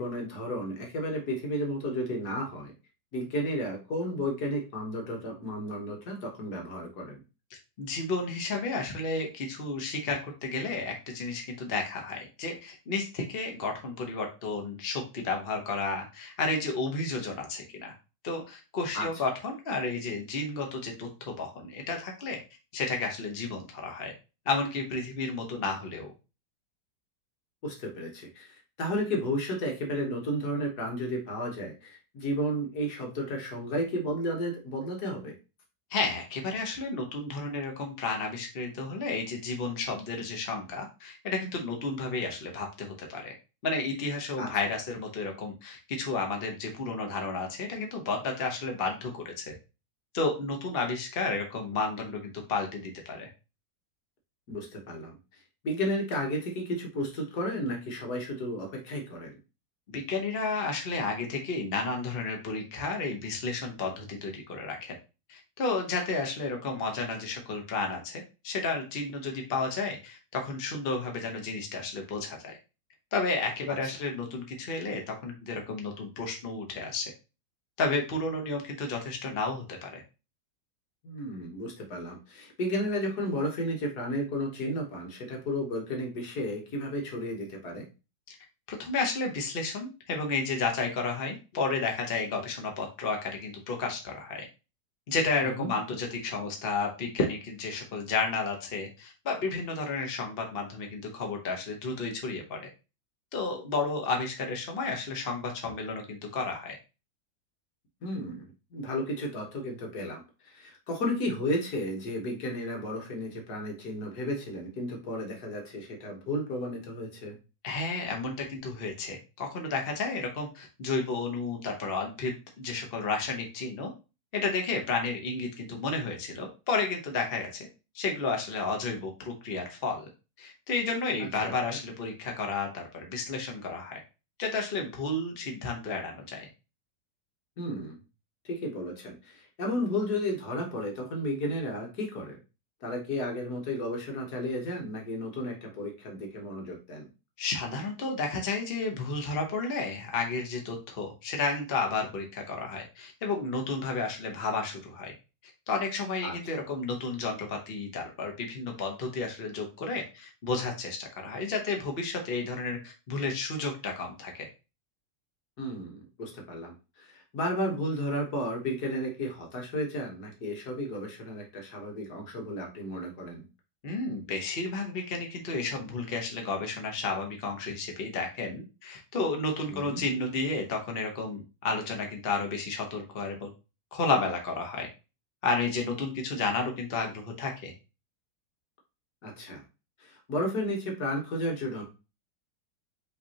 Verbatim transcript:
জীবনের ধরন একেবারে পৃথিবীর মতো যদি না হয়, বিজ্ঞানীরা কোন বৈজ্ঞানিক মানদণ্ডটা মানদণ্ডটা তখন ব্যবহার করেন? জীবন হিসাবে আসলে কিছু স্বীকার করতে গেলে একটা জিনিস কিন্তু দেখা হয় যে নিজ থেকে গঠন পরিবর্তন, শক্তি ব্যবহার করা আর এই যে অভিযোজন আছে কিনা। তো কোষীয় আচ্ছা, গঠন আর এই যে জিনগত যে তথ্য বহন এটা থাকলে সেটাকে আসলে জীবন ধরা হয়, এমনকি পৃথিবীর মতো না হলেও। বুঝতে পেরেছি। তাহলে কি ভবিষ্যতে একেবারে নতুন ধরনের প্রাণ যদি পাওয়া যায়, জীবন এই শব্দটার সংজ্ঞাই কি বদলাতে বদলাতে হবে? হ্যাঁ, একেবারে আসলে নতুন ধরনের এরকম প্রাণ আবিষ্কৃত হলে এই যে জীবন শব্দের যে সংজ্ঞা, এটা কিন্তু নতুন ভাবেই আসলে ভাবতে হতে পারে। মানে ইতিহাসেও আচ্ছা, ভাইরাসের মতো এরকম কিছু আমাদের যে পুরনো ধারণা আছে, এটা কিন্তু বদলাতে আসলে বাধ্য করেছে। তো নতুন আবিষ্কার এরকম মানদণ্ড কিন্তু পাল্টে দিতে পারে। বুঝতে পারলাম। বিজ্ঞানীরা কি আগে থেকে কিছু প্রস্তুত করেন নাকি সবাই শুধু অপেক্ষাই করেন? বিজ্ঞানীরা আসলে আগে থেকেই নানান ধরনের পরীক্ষার এই বিশ্লেষণ পদ্ধতি তৈরি করে রাখেন। তো যাতে আসলে এরকম অজানা যে সকল প্রাণ আছে, সেটার চিহ্ন যদি পাওয়া যায়, তখন সুন্দরভাবে যেন জিনিসটা আসলে বোঝা যায়। তবে একেবারে আচ্ছা, আসলে নতুন কিছু এলে তখন কিন্তু এরকম নতুন প্রশ্নও উঠে আসে। তবে পুরনো নিয়ম কিন্তু যথেষ্ট নাও হতে পারে। হুম, বুঝতে পারলাম। বিজ্ঞানীরা যখন বরফের নিচে প্রাণের কোনো চিহ্ন পান, সেটা পুরো বৈজ্ঞানিক বিশ্বে কিভাবে ছড়িয়ে দিতে পারে? প্রথমে আসলে বিশ্লেষণ এবং এই যে যাচাই করা হয়, পরে দেখা যায় গবেষণাপত্র আকারে কিন্তু প্রকাশ করা হয়। যেটা হুম, এরকম হুম। আন্তর্জাতিক সংস্থা, বৈজ্ঞানিক যে সকল জার্নাল আছে বা বিভিন্ন ধরনের সংবাদ মাধ্যমে কিন্তু খবরটা আসলে দ্রুতই ছড়িয়ে পড়ে। তো বড় আবিষ্কারের সময় আসলে সংবাদ সম্মেলনও কিন্তু করা হয়। হুম, ভালো কিছু তথ্য কিন্তু পেলাম। কখনো কি হয়েছে যে বিজ্ঞানীরা বরফের নিচে প্রাণের চিহ্ন ভেবেছিলেন, কিন্তু পরে দেখা যাচ্ছে সেটা ভুল প্রমাণিত হয়েছে? হ্যাঁ, এমনটা কিন্তু হয়েছে। কখনো দেখা যায় এরকম জৈব অণু, তারপর অদ্ভিদ যে সকল রাসায়নিক চিহ্ন, এটা দেখে প্রাণের ইঙ্গিত কিন্তু মনে হয়েছিল। পরে কিন্তু দেখা গেছে সেগুলো আসলে অজৈব প্রক্রিয়ার ফল। তো এইজন্যই আচ্ছা, বারবার আচ্ছা। আসলে পরীক্ষা করা, তারপর বিশ্লেষণ করা হয়। যাতে আসলে ভুল সিদ্ধান্ত এড়ানো যায়। হুম, ঠিকই বলেছেন। এমন ভুল যদি ধরা পড়ে তখন বিজ্ঞানীরা কি করেন? তারা কি আগের মতোই গবেষণা চালিয়ে যান নাকি নতুন একটা পরীক্ষার দিকে মনোযোগ দেন? সাধারণত দেখা যায় যে ভুল ধরা পড়লে আগের যে তথ্য সেটা কিন্তু আবার পরীক্ষা করা হয় এবং নতুন ভাবে আসলে ভাবা শুরু হয়। তো অনেক সময়ই কিন্তু আচ্ছা, এরকম নতুন যন্ত্রপাতি, তারপর বিভিন্ন পদ্ধতি আসলে যোগ করে বোঝার চেষ্টা করা হয় যাতে ভবিষ্যতে এই ধরনের ভুলের সুযোগটা কম থাকে। হুম, বুঝতে পারলাম। বারবার ভুল ধরার পর বিজ্ঞানীরা কি হতাশ হয়ে যান নাকি এসবই গবেষণার একটা স্বাভাবিক অংশ বলে আপনি মনে করেন? হুম, বেশিরভাগ বিজ্ঞানী কিন্তু এসব ভুলকে আসলে গবেষণার স্বাভাবিক অংশ হিসেবেই দেখেন। তো নতুন কোনো হুম, চিহ্ন দিয়ে তখন এরকম আলোচনা কিন্তু আরো বেশি সতর্ক আর এবং খোলামেলা করা হয়। আর এই যে নতুন কিছু জানারও কিন্তু আগ্রহ থাকে। আচ্ছা। বরফের নিচে প্রাণ খোঁজার জন্য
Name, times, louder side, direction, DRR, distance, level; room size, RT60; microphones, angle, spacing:
voice 1, 0.0-2.7 3.1-7.2 18.9-19.1 27.6-35.3 44.4-44.5 54.5-59.3 81.0-87.9 95.4-95.7 108.0-117.4 131.4-131.8 137.6-138.0 138.4-142.4 142.8-147.1 156.2-156.5 165.6-173.4 179.7-180.0 189.2-189.6 190.0-191.8, equal, 65° left, 2 dB, 1.7 m, -33 dB
voice 2, 7.8-17.9 18.2-22.4 22.7-24.1 24.5-26.1 35.9-43.3 43.6-49.5 50.1-53.3 59.9-64.9 65.3-72.6 73.1-77.1 77.8-80.0 88.3-88.4 88.7-94.5 95.1-102.7 103.3-106.8 117.6-123.9 124.3-127.7 127.9-130.1 130.4-134.0 134.4-136.5 147.4-155.1 155.7-164.5 173.8-183.5 183.9-184.9 185.4-187.7, left 3 dB, 40° left, 2 dB, 0.9 m, -32 dB
5.5 x 3.4 x 2.8 m, 0.29 s
omnidirectional pair, 1.9 m